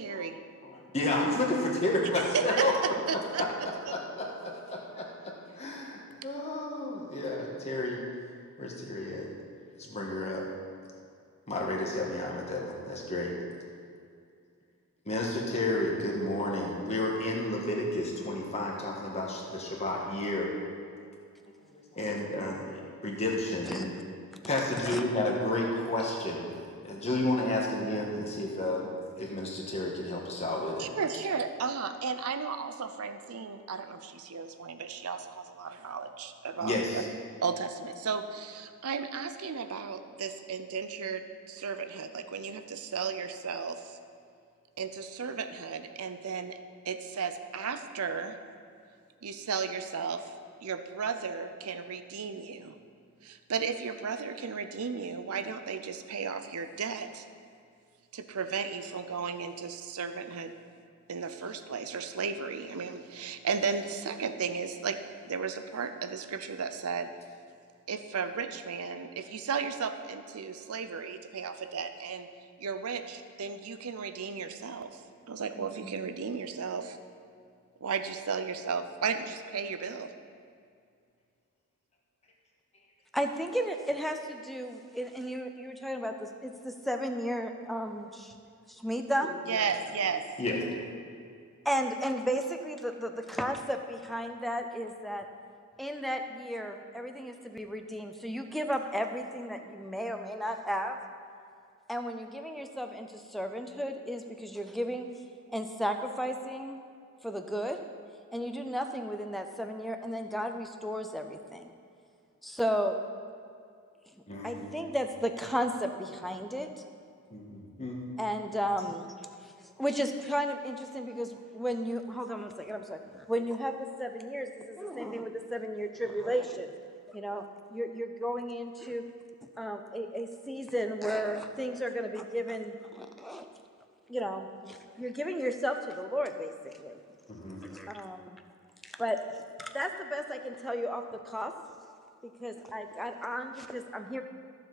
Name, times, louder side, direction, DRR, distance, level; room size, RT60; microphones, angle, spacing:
voice 1, 0.0-0.3 2.1-3.4 3.8-3.9 30.8-36.8 37.4-44.0 44.8-46.6 46.8-48.3 49.2-50.3 50.6-52.7 53.2-57.2 58.1-60.5 61.1-65.0 65.2-67.1 67.9-72.3 72.6-75.0 75.3-77.0 77.8-80.1 89.5-90.2, right 5 dB, 80° right, 9 dB, 0.6 m, -34 dB
voice 2, 0.9-2.7 3.4-3.5 3.9-8.0 8.6-9.3 9.8-10.5 11.5-13.3 15.0-20.5 21.7-23.9 24.5-26.5 26.8-28.9 29.2-30.9 36.6-37.0 90.4-90.6 114.3-114.8 117.3-118.0 137.3-137.6, left 1 dB, 30° left, -1 dB, 1.5 m, -31 dB
voice 3, 83.1-88.3 88.7-89.3 91.6-95.3 95.8-101.0 101.9-105.1 105.5-106.8 107.2-107.8 108.3-111.7 112.4-113.0 114.4-116.7 118.2-126.7 127.1-127.4 127.7-129.0 129.4-133.5 134.1-137.0 137.6-138.4 138.8-141.5 142.2-144.2, equal, ahead, 5 dB, 0.5 m, -34 dB
14.0 x 7.2 x 4.1 m, 2.3 s
head